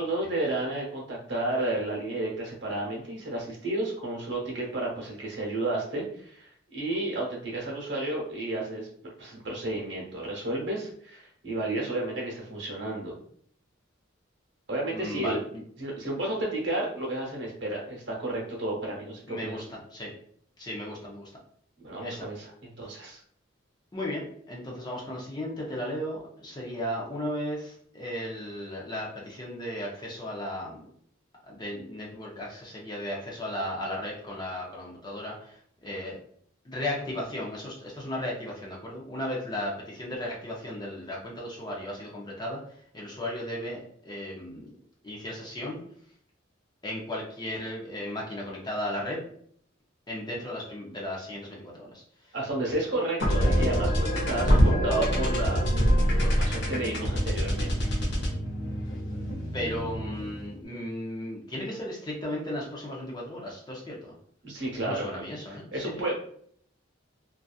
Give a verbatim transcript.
Solo deberán eh, contactar eh, la línea directa separadamente y ser asistidos con un solo ticket para pues, el que se ayudaste y autenticas al usuario y haces pues, el procedimiento, resuelves y validas obviamente que esté funcionando. Obviamente si, vale. si, si no puedes autenticar, lo que hacen es espera, está correcto todo para mí. No sé me gusta, sí, sí, me gusta, me gusta. Bueno, eso es, entonces. Muy bien, entonces vamos con la siguiente, te la leo. Sería una vez el, la petición de acceso a la de Network Access, sería de acceso a la, a la red con la, con la computadora. Eh, reactivación, eso es, esto es una reactivación, ¿de acuerdo? Una vez la petición de reactivación de la cuenta de usuario ha sido completada, el usuario debe eh, iniciar sesión en cualquier eh, máquina conectada a la red en, dentro de las, de las siguientes veinticuatro horas. Hasta donde se es correcto, y además pues, está soportado por la información que leímos anteriormente. Pero mmm, tiene que ser estrictamente en las próximas veinticuatro horas, ¿esto es cierto? Sí, claro. No suena bien eso, ¿no? Eso sí. puede...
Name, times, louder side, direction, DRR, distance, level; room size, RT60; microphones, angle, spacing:
voice 1, 0.0-13.1 14.7-15.4 15.8-19.6 21.8-22.5 22.8-23.2 52.3-55.7 56.2-57.9 64.4-65.2 65.7-66.2, right 2 dB, 65° right, -3 dB, 0.9 m, -32 dB
voice 2, 14.9-15.6 19.3-20.1 20.6-21.3 22.0-22.3 23.9-30.8 31.4-36.2 36.6-44.7 45.0-45.8 46.8-49.2 50.1-52.4 59.5-64.1 64.8-66.0, left 1 dB, 20° left, -3 dB, 0.5 m, -35 dB
sound 1, 53.2-60.5, equal, 60° left, 0.6 m, -25 dB
2.6 x 2.3 x 2.3 m, 0.62 s
head